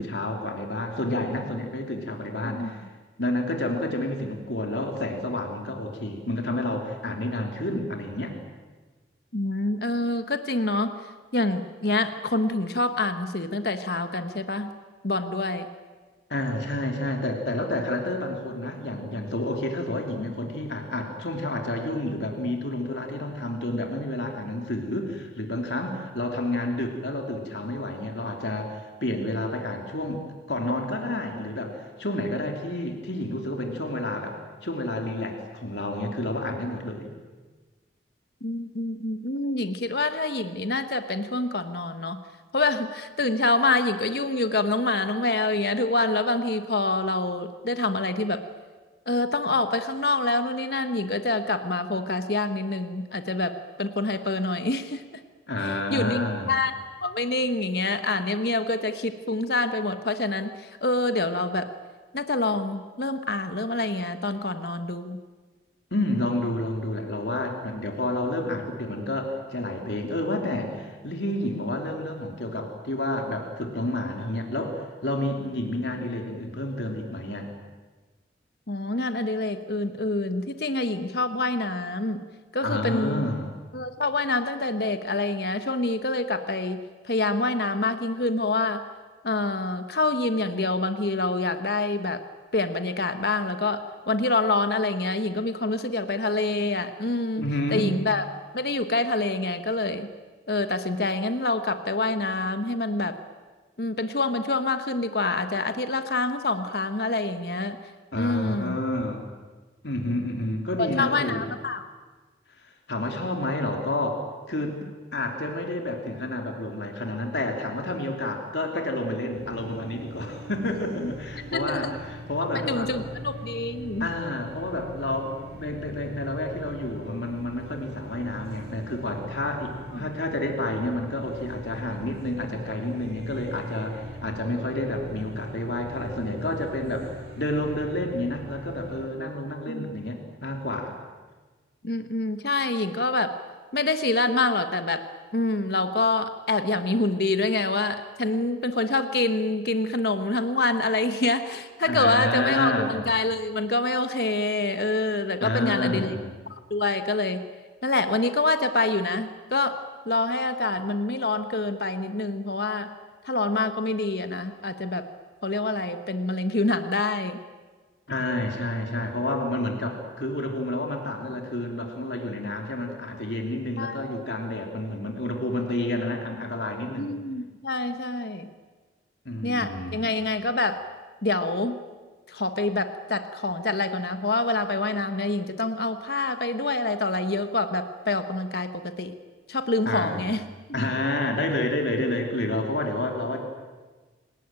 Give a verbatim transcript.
เช้ากว่าในบ้านส่วนใหญ่นะส่วนใหญ่ก็จะตื่นเช้ากว่าในบ้านดังนั้นก็จะก็จะไม่มีสิ่งรบกวนแล้วแสงสว่างมันก็โอเคมันก็ทำให้เราอ่านได้นานขึ้นอะไรอย่างเงี้ยอืมเออก็จริงเนาะอย่างเงี้ยคนถึงชอบอ่านหนังสือตั้งแต่เช้ากันใช่ปะบอลด้วยอ่าใช่ใช่แต่แต่แล้วแต่คาแรคเตอร์บางคนนะอย่างอย่างสมมติโอเคถ้าสมมติว่าหญิงเป็นคนที่อาจอาจช่วงเช้าอาจจะยุ่งหรือแบบมีธุรงธุระที่ต้องทำจนแบบไม่มีเวลาอ่านหนังสือหรือบางครั้งเราทำงานดึกแล้วเราตื่นเช้าไม่ไหวเงี้ยเราอาจจะเปลี่ยนเวลาไปอ่านช่วงก่อนนอนก็ได้หรือแบบช่วงไหนก็ได้ที่ที่หญิงรู้สึกว่าเป็นช่วงเวลาแบบช่วงเวลารีแลกซ์ของเราเงี้ยคือเราก็อ่านได้หมดเลยอืมอืมอืมอืมหญิงคิดว่าถ้าหญิงนี่น่าจะเป็นช่วงก่อนนอนเนาะเพราะแบบตื่นเช้ามาหญิงก็ยุ่งอยู่กับน้องหมาน้องแมวอย่างเงี้ยทุกวันแล้วบางทีพอเราได้ทำอะไรที่แบบเออต้องออกไปข้างนอกแล้วนู่นนี่นั่นหญิงก็จะกลับมาโฟกัสยากนิดนึงอาจจะแบบเป็นคนไฮเปอร์หน่อย อ่อยู่นิ่งาได้หัวไม่นิ่งอย่างเงี้ยอ่านเงียบๆก็จะคิดฟุ้งซ่านไปหมดเพราะฉะนั้นเออเดี๋ยวเราแบบน่าจะลองเริ่มอ่านเริ่มอะไรอย่างเงี้ยตอนก่อนนอนดูอืมลองดูลองดูแหละเราว่าเดี๋ยวพอเราเริ่มอ่านปุ๊บเดี๋ยวมันก็จะไหลไปเองเออว่าแต่ที่หญิงบอกว่าเรื่องเรื่องของเกี่ยวกับที่ว่าแบบฝึกน้องหมาอย่างเงี้ยแล้วเรามีหญิงมีงานอดิเรกอื่นๆเพิ่มเติมอีกไหมอ่ะอ๋องานอดิเรกอื่นๆที่จริงอะหญิงชอบว่ายน้ำก็อ่คือเป็นาเออชอบว่ายน้ำตั้งแต่เด็กอะไรอย่างเงี้ยช่วงนี้ก็เลยกลับไปพยายามว่ายน้ำมากยิ่งขึ้นเพราะว่าเอ่อเข้ายิมอย่างเดียวบางทีเราอยากได้แบบเปลี่ยนบรรยากาศบ้างแล้วก็วันที่ร้อนๆอะไรเงี้ยหญิงก็มีความรู้สึกอยากไปทะเลอ่ะอืมอือหือแต่หญิงแบบไม่ได้อยู่ใกล้ทะเลไงก็เลยเออตัดสินใจงั้นเรากลับไปว่ายน้ำให้มันแบบอืมเป็นช่วงเป็นช่วงมากขึ้นดีกว่าอาจจะอาทิตย์ละครั้งสองครั้งอะไรอย่างเงี้ย อ่อืมาอืมอืมอืมก็ดีนะเออ ฝนชอบว่ายน้ำหรือเปล่าถามว่าชอบไหมเหรอก็คืออาจจะไม่ได้แบบถึงขนาดแบบหลงใหลขนาดนั้นแต่ถามว่าถ้ามีโอกาสก็ก็จะลงไปเล่นอารมณ์ประมาณนี้ดีกว่าเพราะว่าเพราะว่าแบไปบว่า จุ่มๆสนุกดีอ่าเพราะว่าแบบเราในในในในละแวกที่เราอยู่มันมันมันไม่ค่อยมีสระว่ายน้ำไงแต่คือกว่าถ้าอีกถ้าถ้าจะได้ไปเนี่ยมันก็โอเคอาจจะห่างนิดนึงอาจจะไกลนิดนึงเนี่ยก็เลยอาจจะอาจจะไม่ค่อยได้แบบมีโอกาสได้ว่ายเท่าไหร่ส่วนใหญ่ก็จะเป็นแบบเดินลงเดินเล่นอย่างเงี้ยนะแล้วก็แบบเออนั่งลงนั่งเล่นอย่างเงี้ยมากกว่าอืมอืมใช่หญิงก็แบบไม่ได้ซีเรียสมากหรอกแต่แบบอืมเราก็แอบอยากมีหุ่นดีด้วยไงว่าฉันเป็นคนชอบกินกินขนมทั้งวันอะไรเงี้ยถ้าอ่เกิดว่าจะไม่าออกกำลังกายเลยมันก็ไม่โอเคเออแต่ก็อ่เป็นงานอดิเรกาที่ชอบด้วยก็เลยนั่นแหละวันนี้ก็ว่าจะไปอยู่นะก็รอให้อากาศมันไม่ร้อนเกินไปนิดนึงเพราะว่าถ้าร้อนมากก็ไม่ดีอะนะอาจจะแบบเขาเรียกว่าอะไรเป็นมะเร็งผิวหนังได้ใช่ใช่ใช่เพราะว่ามันเหมือนกับคืออุณหภูมิแล้วว่ามันต่างกันละคือแบบสมมติเราอยู่ในน้ำใช่ไหมมันอาจจะเย็นนิดนึงแล้วก็อยู่กลางแดดมันเหมือนมันอุณหภูมิมันตีกันนะอันอันตรายนิดนึงอืมใช่ใช่ อืเนี่ยยังไงมยังไงก็แบบเดี๋ยวขอไปแบบจัดของจัดอะไรก่อนนะเพราะว่าเวลาไปว่ายน้ำเนี่ยหญิงจะต้องเอาผ้าไปด้วยอะไรต่ออะไรเยอะกว่าแบบไปออกกำลังกายปกติชอบลืมอ่าของไงอ่าได้เลยได้เลยได้เลยหรือเราเพราะว่าเดี๋ยวว่าเราว่า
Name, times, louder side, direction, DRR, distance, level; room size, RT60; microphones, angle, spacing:
voice 1, 0.0-2.8 3.2-8.3 16.3-37.1 39.6-39.7 55.5-56.5 65.9-77.5 82.6-83.5 97.4-97.9 108.1-109.2 109.8-111.5 112.6-114.8 115.1-123.0 124.0-141.0 151.8-153.1 155.4-156.3 168.1-177.1 179.2-180.0 189.8-190.3 190.7-193.4, left 1 dB, 85° left, 3 dB, 3.1 m, -29 dB
voice 2, 9.3-10.9 11.3-14.7 15.0-15.7 38.4-42.2 42.5-48.4 49.1-55.2 55.9-56.2 56.5-56.7 57.0-61.7 62.1-65.2 78.7-82.2 82.5-83.3 83.7-88.8 89.2-92.2 92.5-98.2 98.5-100.1 100.5-103.1 103.8-107.8 108.1-108.8 110.8-111.9 121.0-121.1 121.5-121.9 122.7-124.1 129.9-130.1 139.7-140.0 141.8-143.3 143.7-145.0 145.3-156.2 156.5-157.4 157.8-162.9 163.2-165.0 165.4-167.4 173.8-174.2 177.0-178.5 179.4-180.8 181.2-181.8 182.3-189.1 189.5-190.4 190.7-190.8, left 2 dB, 65° left, 9 dB, 1.3 m, -26 dB
sound 1, 119.3-139.1, equal, 60° right, 7.8 m, -41 dB
28.5 x 19.0 x 9.0 m, 1.3 s
head